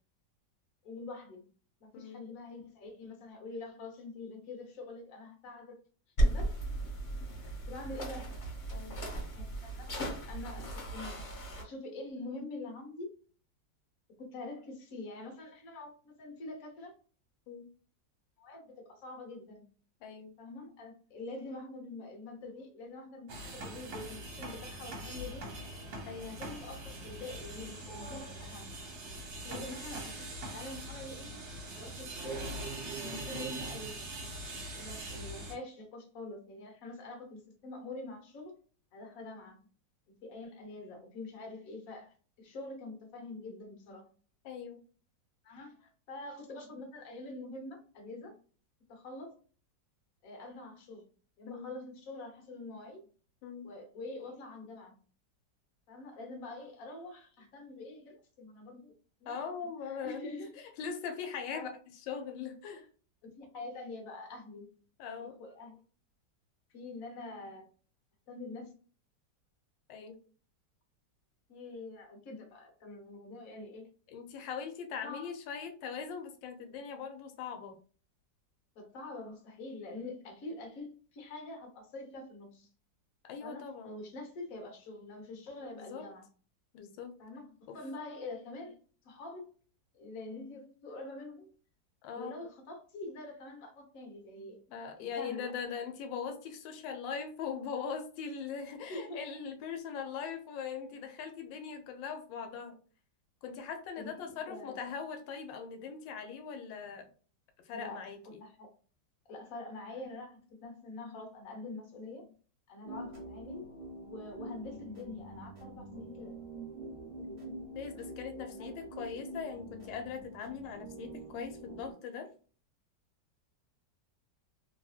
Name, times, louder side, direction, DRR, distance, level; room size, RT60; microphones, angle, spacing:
voice 1, 0.8-1.4 1.8-5.8 6.3-6.6 7.7-8.3 9.3-11.2 11.6-13.1 14.2-16.9 18.4-19.6 20.4-25.5 26.2-28.7 29.5-31.3 31.8-32.6 33.0-34.1 34.7-38.5 38.9-39.6 40.2-44.1 45.4-48.3 48.9-49.4 50.2-51.0 51.4-53.0 53.6-55.0 55.9-58.9 59.2-59.4 59.9-60.5 61.5-61.7 63.4-64.7 65.2-65.7 66.7-67.6 68.3-68.7 71.5-73.8 75.0-75.3 78.7-82.7 83.4-86.3 87.2-88.7 89.0-89.5 89.9-91.5 92.1-94.6 95.0-95.5 98.9-99.2 104.0-104.9 107.7-108.7 109.3-112.2 112.7-113.8 114.0-116.4 118.5-118.8, left 2 dB, 55° left, 1 dB, 1.3 m, -45 dB
voice 2, 1.9-2.3 8.7-9.0 17.5-17.7 20.0-20.3 26.1-26.3 29.1-29.2 29.4-29.6 44.4-44.8 51.5-51.7 53.4-53.7 59.3-60.2 60.6-61.7 62.1-62.9 65.0-65.3 69.9-70.2 74.1-77.8 83.2-84.0 85.6-86.1 86.7-87.2 87.7-87.8 92.0-92.3 94.7-102.8 103.4-107.1 107.7-108.4 117.2-122.3, left 6 dB, 90° left, 6 dB, 1.3 m, -41 dB
sound 1, 6.2-11.6, right 1 dB, 40° left, 1.4 m, -35 dB
sound 2, 23.3-35.5, right 1 dB, 65° right, 1.3 m, -42 dB
sound 3, 112.8-121.9, right 2 dB, 35° right, 0.5 m, -46 dB
3.2 x 2.6 x 2.3 m, 0.40 s
omnidirectional pair, 2.0 m